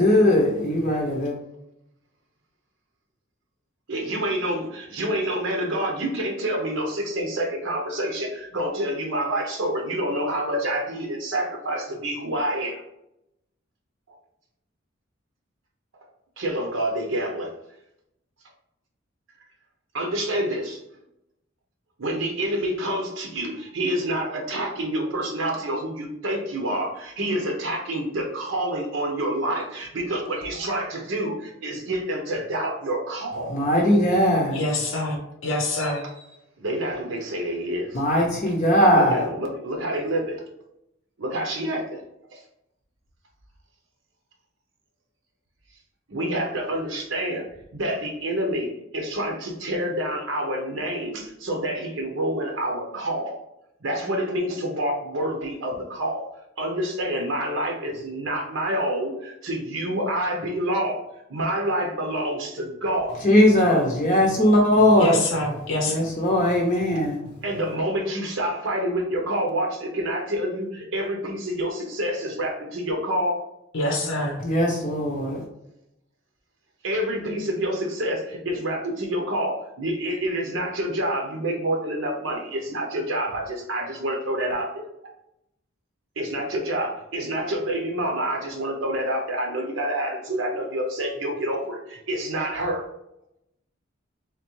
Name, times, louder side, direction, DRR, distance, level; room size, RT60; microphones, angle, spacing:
voice 1, 0.0-1.3 33.5-34.6 37.9-39.2 63.2-65.2 65.9-67.2 74.4-75.4, left 1 dB, 35° left, -2 dB, 0.6 m, -19 dB
voice 2, 3.9-12.8 16.4-17.5 19.9-20.8 22.0-33.6 35.8-36.1 36.6-38.0 38.5-38.6 38.9-40.4 41.2-42.0 42.3-42.4 46.1-47.5 47.7-53.4 53.8-56.3 56.6-61.0 61.3-63.2 67.4-73.4 76.8-84.8 86.2-92.8, right 1 dB, 75° right, 1 dB, 0.8 m, -27 dB
voice 3, 34.5-35.2 35.4-36.0 65.0-65.9 73.7-74.4, left 1 dB, 90° left, 1 dB, 0.8 m, -25 dB
3.7 x 3.1 x 3.1 m, 0.84 s
head